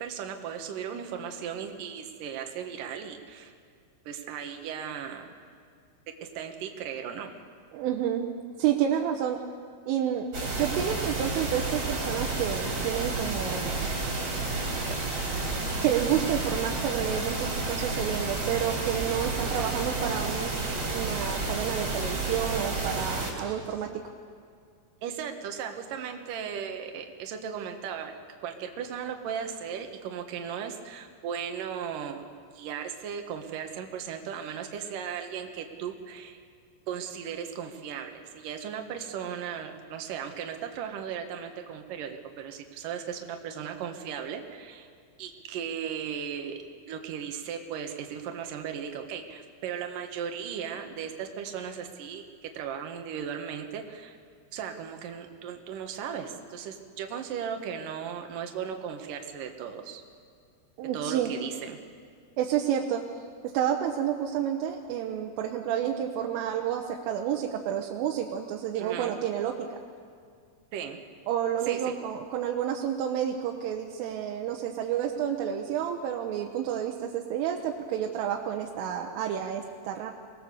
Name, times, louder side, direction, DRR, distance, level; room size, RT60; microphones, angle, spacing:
voice 1, 0.0-3.5 4.1-5.3 6.2-7.4 19.5-19.8 23.4-23.6 25.0-28.1 28.4-32.2 32.5-36.4 36.9-44.9 45.2-46.5 46.9-54.2 54.5-60.0 60.9-61.8 68.8-69.2 70.7-71.0 71.7-72.0, right 8 dB, 65° right, 4 dB, 2.3 m, -36 dB
voice 2, 7.7-8.3 8.6-9.4 9.9-10.3 10.6-13.9 15.8-23.9 60.8-61.3 62.4-63.0 63.5-69.8 71.3-80.1, right 9 dB, 85° right, 1 dB, 3.6 m, -30 dB
sound 1, 10.3-23.3, right 3 dB, 25° right, 4.0 m, -31 dB
24.5 x 19.0 x 7.0 m, 2.3 s
omnidirectional pair, 5.6 m